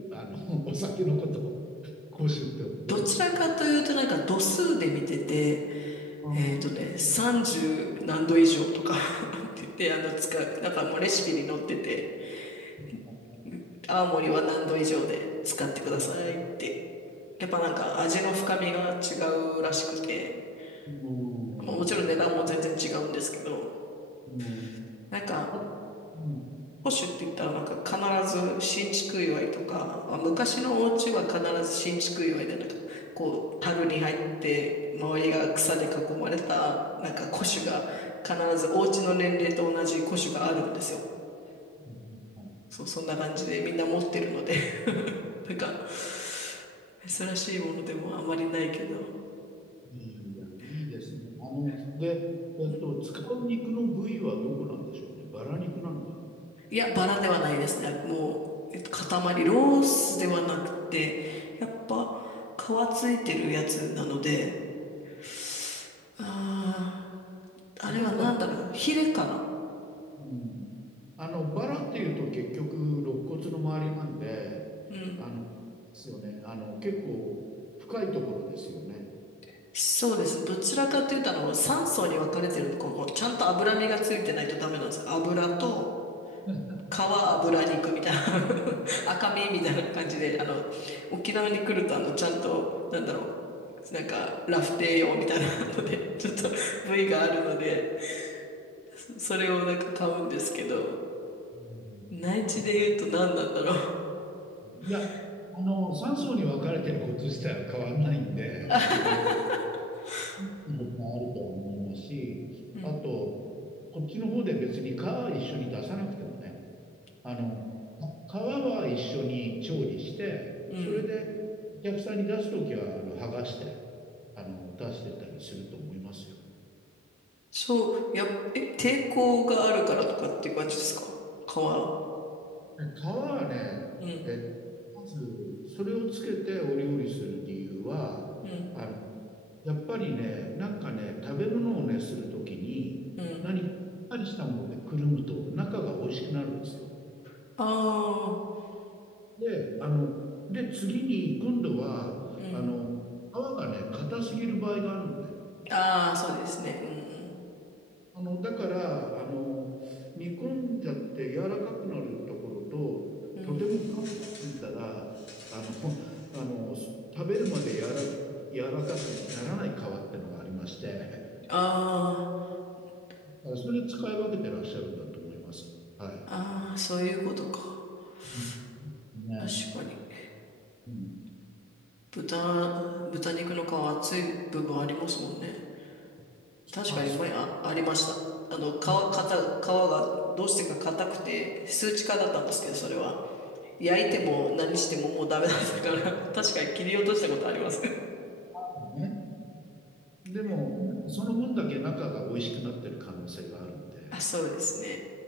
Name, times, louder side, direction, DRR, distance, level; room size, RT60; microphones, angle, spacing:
voice 1, 0.1-1.5 2.1-3.1 6.2-6.8 12.8-12.9 13.3-13.4 15.9-16.0 20.9-21.9 24.3-24.8 25.5-25.6 26.1-26.4 41.9-42.5 49.8-52.2 52.6-56.1 68.0-68.3 70.2-70.7 71.2-74.6 75.2-75.4 75.9-77.3 77.9-79.0 86.4-86.8 101.5-102.0 104.6-105.1 105.5-108.7 109.0-109.2 110.4-112.4 112.8-113.3 113.9-116.5 117.2-117.6 118.0-120.5 120.8-121.3 121.8-123.8 124.4-126.4 132.8-133.8 134.2-134.4 134.9-138.3 138.7-138.9 139.6-143.0 143.4-143.7 144.1-146.9 149.4-150.1 150.5-152.1 152.5-152.9 153.3-155.3 158.1-163.1 163.4-165.0 165.5-168.2 168.5-171.3 173.4-175.7 176.0-176.2 178.2-178.4 178.8-179.5 180.9-181.1 186.9-187.2 188.8-188.9 198.5-199.1 200.2-204.2, equal, 5° right, 0 dB, 0.7 m, -33 dB
voice 2, 2.9-13.0 13.4-16.7 17.4-20.9 21.6-23.7 24.4-24.7 25.1-25.5 26.8-41.0 42.7-45.2 45.4-46.6 47.0-49.1 50.6-50.8 52.7-52.8 56.7-58.4 58.7-60.6 60.9-64.5 65.0-65.9 66.2-67.1 67.8-69.4 74.9-75.2 79.7-85.9 86.9-92.7 92.9-93.3 93.9-98.4 98.9-100.9 102.1-104.0 104.8-105.1 108.6-109.6 110.0-110.4 112.7-113.0 120.7-121.0 127.5-128.3 128.5-131.1 131.5-131.9 134.0-134.2 138.4-138.7 143.2-143.5 147.2-148.4 152.4-152.7 155.7-157.4 163.4-163.7 171.5-172.6 176.3-177.8 178.1-178.6 179.4-180.3 182.1-185.9 186.7-188.1 188.5-193.3 193.8-197.9 204.1-205.0, left 2 dB, 30° left, 2 dB, 0.4 m, -28 dB
sound 1, 163.5-164.7 165.0-166.5 167.3-168.2 168.8-169.5, left 3 dB, 55° left, 0.9 m, -47 dB
9.7 x 4.6 x 3.7 m, 2.9 s
head